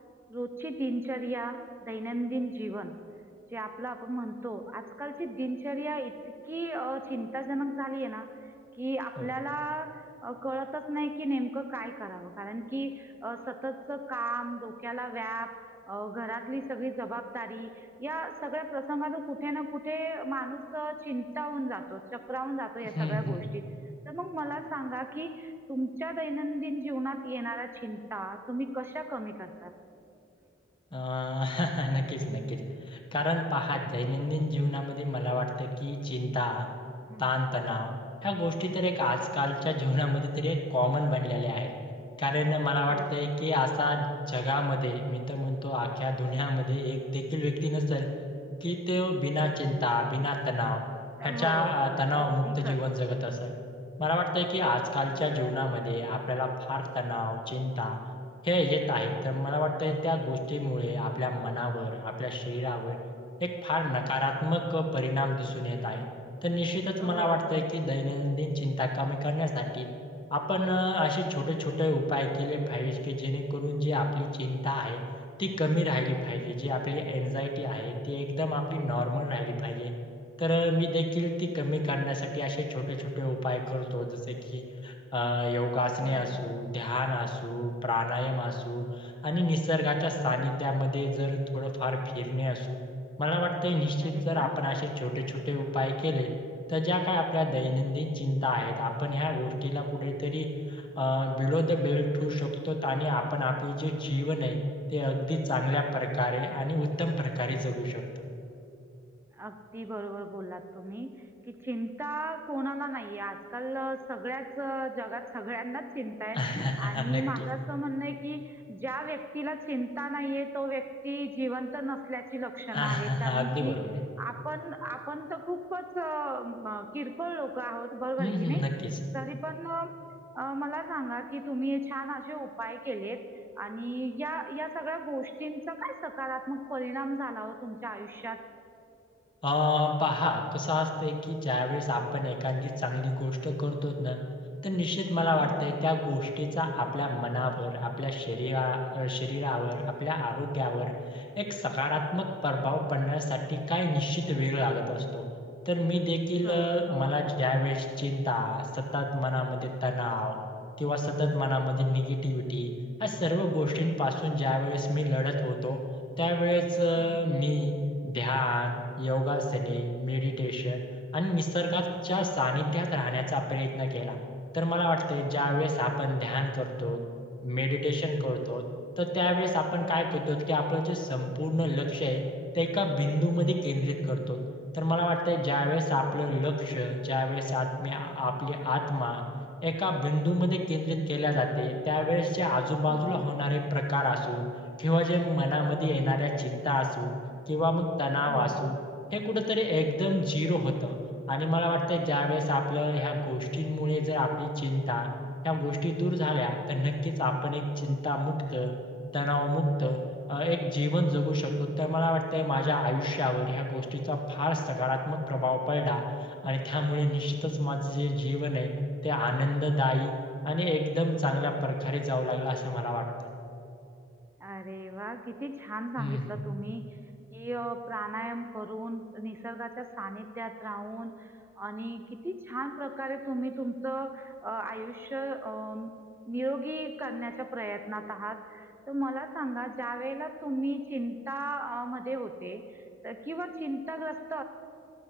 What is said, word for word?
रोजची दिनचर्या, दैनंदिन जीवन जे आपलं आपण म्हणतो, आजकालची दिनचर्या इतकी अ, चिंताजनक झाली आहे ना, की हो. आपल्याला अ, कळतच नाही की नेमकं काय करावं. कारण की अ, सततचं काम, डोक्याला व्याप, अ, घरातली सगळी जबाबदारी, या सगळ्या प्रसंगातून कुठे ना कुठे माणूस अ, चिंतावून जातो, चक्रावून जातो या हं, सगळ्या हं. गोष्टीत. तर मग मला सांगा, की तुमच्या दैनंदिन जीवनात येणाऱ्या चिंता तुम्ही कशा कमी करतात? अ, नक्कीच, नक्कीच. कारण पहा दैनंदिन जीवनामध्ये मला वाटतं, की चिंता, हं, ताण-तणाव ह्या गोष्टी तर एक आजकालच्या जीवनामध्ये तरी एक कॉमन बनलेल्या आहेत. कारण मला हो. वाटतंय, की असा जगामध्ये मी तर म्हणतो अख्ख्या दुनियामध्ये एक देखील व्यक्ती नसेल, की तो बिना चिंता, बिना तणाव हो, ह्याच्या अ, अगदी तणावमुक्त खरं. जीवन जगत असेल. मला वाटतंय, की आजकालच्या जीवनामध्ये आपल्याला फार तणाव, चिंता हे येत आहे. तर मला वाटतंय त्या गोष्टीमुळे आपल्या मनावर, आपल्या शरीरावर एक फार नकारात्मक अ, परिणाम दिसून येत आहे. तर निश्चितच मला हो. वाटतंय, की दैनंदिन चिंता कमी करण्यासाठी आपण अ, असे छोटे-छोटे उपाय केले पाहिजे, की जेणेकरून जी आपली चिंता आहे, ती कमी राहिली पाहिजे. जी आपली अँक्साइटी आहे, ती एकदम आपली नॉर्मल राहिली पाहिजे. तर अ, मी देखील ती कमी करण्यासाठी असे छोटे-छोटे उपाय करतो. जसे की अ, योगासने असू, ध्यान असू, प्राणायाम असू आणि निसर्गाच्या सानिध्यामध्ये जर थोडंफार फिरणे असू. मला वाटतंय निश्चित अरे जर वाह! आपण असे छोटे-छोटे उपाय केले, तर ज्या काही आपल्या दैनंदिन चिंता आहेत, आपण ह्या गोष्टीला कुठेतरी बिलो द बेल्ट ठेवू शकतो आणि आपण आपले जे जीवन आहे, ते अगदी चांगल्या प्रकारे आणि उत्तम प्रकारे जगू शकतो. अगदी बरोबर बोललात तुम्ही, की चिंता कोणाला नाहीये. आजकाल अ, सगळ्याच अ, जगात सगळ्यांनाच चिंता आहे आणि माझं नक्कीच. असं म्हणणं आहे, की ज्या व्यक्तीला चिंता नाहीये, तो व्यक्ती जिवंत नसल्याची लक्षणं आहेत. कारण अगदी की बरोबर. आपण आपण तर खूपच अ, म किरकोळ लोकं आहोत, बरोबर हं, आहे की हं. नाही? नक्कीच. तरी पण अ, अ, मला सांगा, की तुम्ही हे छान असे उपाय केलेत आणि या या सगळ्या गोष्टींचा काय सकारात्मक परिणाम झाला हो तुमच्या आयुष्यात? अ, पहा कसं असतंय, की ज्यावेळेस आपण एखादी चांगली गोष्ट करतो ना, तर निश्चित मला वाटतंय त्या गोष्टीचा आपल्या मनावर, आपल्या शरीरा अ, शरीरावर, आपल्या आरोग्यावर एक सकारात्मक प्रभाव पडण्यासाठी काही निश्चित वेळ लागत असतो. तर मी देखील अ, बरोबर. मला ज्यावेळेस चिंता, सतत मनामध्ये तणाव किंवा सतत मनामध्ये निगेटिव्हिटी या सर्व गोष्टींपासून ज्यावेळेस मी लढत होतो, त्यावेळेस हं. अ, मी ध्यान, योगासने, मेडिटेशन आणि निसर्गाच्या सानिध्यात राहण्याचा प्रयत्न केला. तर मला वाटतंय ज्यावेळेस आपण ध्यान करतो, मेडिटेशन करतो, तर त्यावेळेस आपण काय करतो, की आपलं जे संपूर्ण लक्ष आहे, ते एका बिंदूमध्ये केंद्रित करतो. तर मला वाटतंय ज्यावेळेस आपलं लक्ष, ज्यावेळेस आत्म्या आपली आत्मा एका बिंदूमध्ये केंद्रित केल्या जाते, त्यावेळेस जे आजूबाजूला हं. होणारे प्रकार असू किंवा जे मनामध्ये येणाऱ्या चिंता असू किंवा मग तणाव हो. असू, हे कुठेतरी एकदम झिरो होतं आणि मला वाटतंय ज्यावेळेस आपलं ह्या गोष्टींमुळे जर आपली चिंता, ह्या गोष्टी दूर झाल्या, तर नक्कीच आपण एक चिंतामुक्त, तणावमुक्त अ, एक जीवन जगू शकतो. तर मला वाटतंय माझ्या आयुष्यावर ह्या गोष्टीचा फार सकारात्मक प्रभाव पडला आणि त्यामुळे निश्चितच माझं जे जीवन आहे, ते आनंददायी आणि एकदम चांगल्या प्रकारे जाऊ लागलं असं मला वाटतं. अरे वाह! किती छान हं, सांगितलं हं. तुम्ही, की अ, प्राणायाम करून, निसर्गाच्या सानिध्यात राहून आणि किती छान प्रकारे तुम्ही तुमचं अ, आयुष्य अ, निरोगी करण्याच्या प्रयत्नात आहात. तर मला सांगा, ज्यावेळेला तुम्ही चिंता अ, मध्ये होते तर किंवा चिंताग्रस्त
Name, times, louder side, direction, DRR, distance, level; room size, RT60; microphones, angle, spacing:
voice 1, 0.3-2.9 3.5-6.2 6.4-23.6 24.1-29.7 37.0-37.3 42.9-43.2 51.2-52.9 67.0-67.6 86.0-86.4 94.0-94.6 97.5-97.7 109.4-111.1 111.5-123.8 124.2-128.6 129.1-130.0 130.3-133.2 133.6-138.4 145.4-145.7 156.4-157.1 167.0-167.2 192.9-193.3 198.3-198.8 217.4-217.7 224.4-226.8 227.3-235.9 236.3-244.4, right 1 dB, 10° right, 7 dB, 0.5 m, -35 dB
voice 2, 22.8-23.4 30.9-32.6 32.8-36.7 37.2-37.9 38.2-41.7 42.2-48.1 48.6-50.8 51.2-53.5 54.0-58.0 58.4-63.0 63.4-66.1 66.4-69.9 70.3-75.0 75.4-79.9 80.4-92.8 93.2-96.3 96.7-104.6 104.9-108.3 116.3-117.5 122.7-123.9 128.2-128.9 139.4-144.2 144.6-155.2 155.6-160.4 160.8-162.7 163.0-165.8 166.2-167.7 168.0-170.8 171.1-174.2 174.5-177.0 177.4-178.6 179.0-182.2 182.5-184.4 184.7-189.2 189.6-194.4 194.8-197.1 197.5-198.8 199.1-201.0 201.3-205.1 205.4-208.7 209.1-210.0 210.3-218.7 219.0-220.1 220.4-223.3 226.0-226.4, left 1 dB, 25° left, 4 dB, 1.0 m, -29 dB
14.0 x 5.8 x 8.0 m, 2.7 s
head